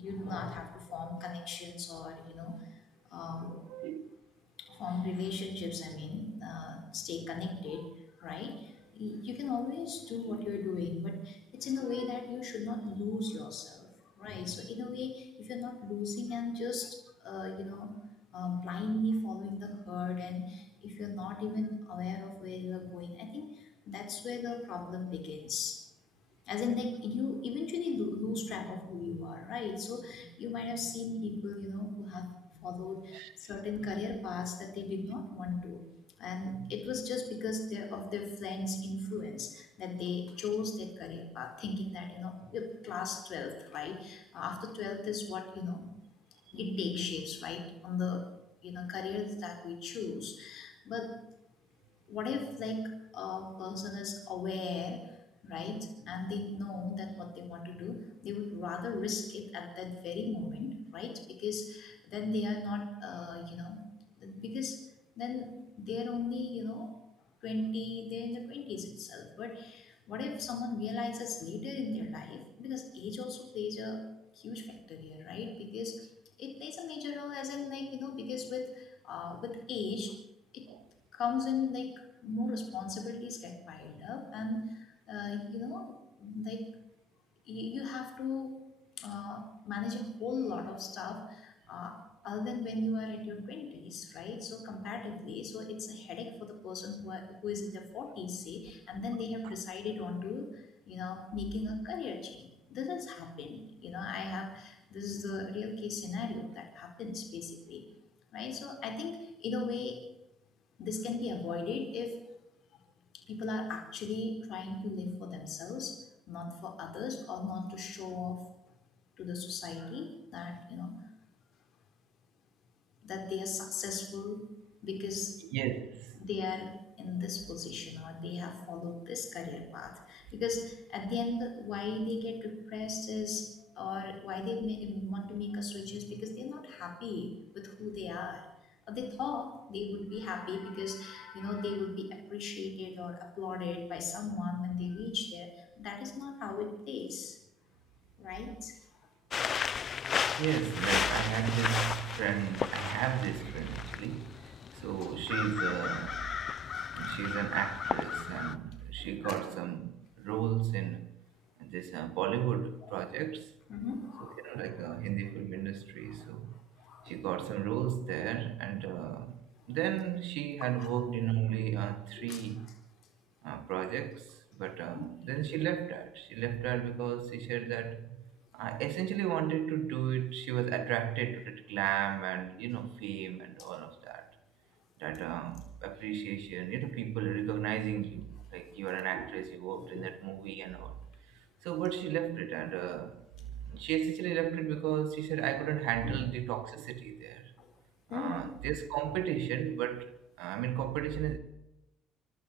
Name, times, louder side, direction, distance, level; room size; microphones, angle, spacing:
voice 1, 0.0-2.6 3.1-3.7 4.7-7.9 8.2-13.9 14.2-18.0 18.3-25.8 26.5-35.8 36.2-46.0 46.5-48.2 48.6-51.2 52.1-55.1 55.4-63.8 64.2-64.8 65.2-65.5 65.8-66.9 67.4-74.0 74.4-76.0 76.4-80.1 80.5-80.6 81.1-81.9 82.2-86.6 87.5-88.5 89.0-92.0 92.2-107.8 108.3-110.0 110.8-112.2 113.3-116.0 116.3-118.4 119.2-121.0 123.0-124.4 124.8-125.3 126.2-126.7 127.0-133.5 133.8-138.4 138.9-147.3 148.2-148.8 155.0-155.1 157.0-157.2 158.3-158.6 159.0-159.4 162.9-163.0 163.7-164.5 164.9-165.0 166.8-167.1 170.8-170.9 172.2-172.4 174.9-175.0 183.6-183.7 189.7-190.1 196.0-196.1 197.6-197.7 198.1-198.5, left 4 dB, 70° left, 4.3 m, -38 dB
voice 2, 1.1-2.6 3.7-4.0 11.8-12.1 33.1-33.3 80.7-80.8 99.4-99.5 125.5-126.2 150.3-156.2 156.9-161.1 161.6-163.5 164.4-166.6 167.0-169.4 169.7-172.7 173.4-178.3 178.5-184.3 185.0-191.0 191.6-193.2 193.5-197.5 198.1-201.4, right 12 dB, 85° right, 1.5 m, -35 dB
sound 1, 149.3-158.6, left 7 dB, 50° left, 0.8 m, -35 dB
28.5 x 12.5 x 7.3 m
supercardioid pair, 70°, 0 cm